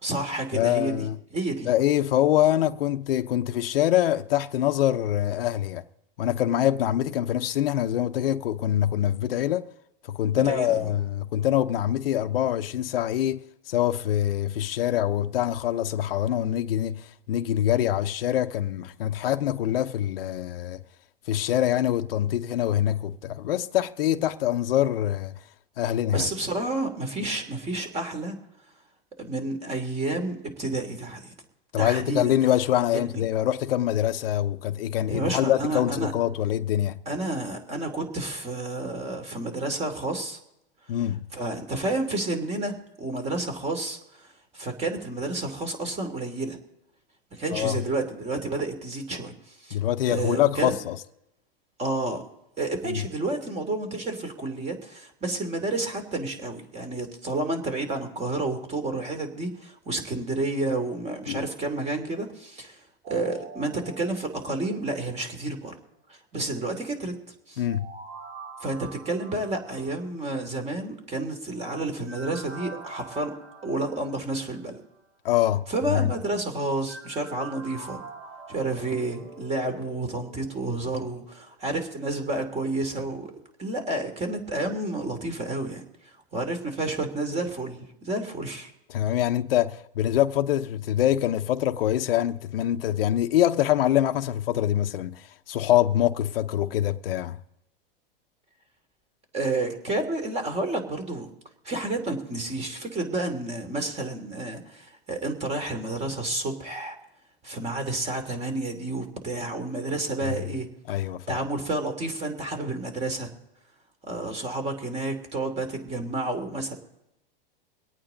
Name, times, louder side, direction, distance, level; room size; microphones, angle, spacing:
voice 1, 0.0-1.0 1.3-1.7 10.3-10.9 26.1-28.3 29.2-31.3 31.8-32.3 35.1-36.1 37.1-40.4 41.3-46.6 47.3-49.8 50.1-50.7 51.8-52.2 52.6-65.7 66.1-67.1 67.5-67.6 68.6-73.3 73.6-74.8 75.7-78.0 78.5-83.3 83.6-88.7 99.3-101.3 101.6-107.0 107.4-110.7 110.9-113.3 114.1-116.8, right 2 dB, 20° right, 2.8 m, -30 dB
voice 2, 0.5-1.2 1.7-5.8 6.2-9.7 10.0-20.8 21.3-25.3 25.8-26.3 31.7-37.0 40.9-41.3 47.5-47.8 49.7-51.0 52.8-53.0 61.3-61.4 67.6-67.9 75.2-76.1 88.9-97.4 110.2-110.3 110.9-111.4, left 12 dB, 75° left, 0.7 m, -24 dB
sound 1, 63.0-65.4 67.7-70.6 72.1-74.8 76.9-81.4 81.7-81.8, right 3 dB, 65° right, 3.8 m, -45 dB
24.5 x 8.9 x 3.9 m
hypercardioid pair, 120°, 29 cm